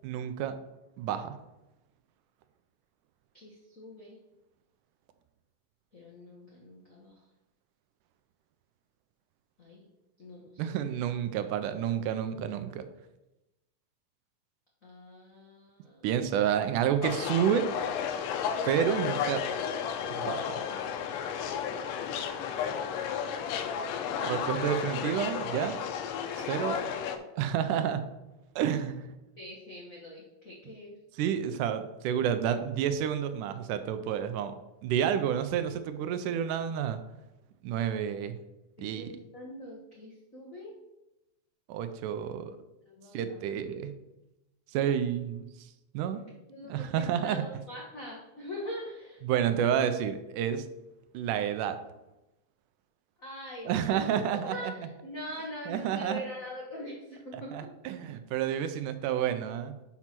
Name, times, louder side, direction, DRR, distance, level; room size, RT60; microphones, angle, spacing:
voice 1, 0.0-0.6 1.0-1.4 10.6-12.9 16.0-17.7 18.7-19.4 20.1-20.6 24.2-25.8 26.4-26.8 27.4-28.1 28.6-29.1 31.2-34.6 34.8-37.0 37.6-38.4 38.8-39.1 41.7-42.5 43.1-43.9 44.7-45.5 45.9-46.2 46.7-47.4 49.2-50.7 51.1-51.8 53.7-54.7 55.7-56.2 57.3-59.8, right 9 dB, 80° right, 10 dB, 2.0 m, -30 dB
voice 2, 3.3-4.2 5.9-7.2 9.6-9.9 10.2-11.0 14.8-16.1 27.2-27.6 29.4-30.9 38.8-40.7 42.3-42.4 42.8-43.4 46.5-49.2 53.2-54.1 54.4-57.5, left 1 dB, 60° left, -4 dB, 0.8 m, -43 dB
sound 1, 17.0-27.2, left 7 dB, 80° left, 2.2 m, -33 dB
5.9 x 5.4 x 5.9 m, 0.96 s
omnidirectional pair, 3.7 m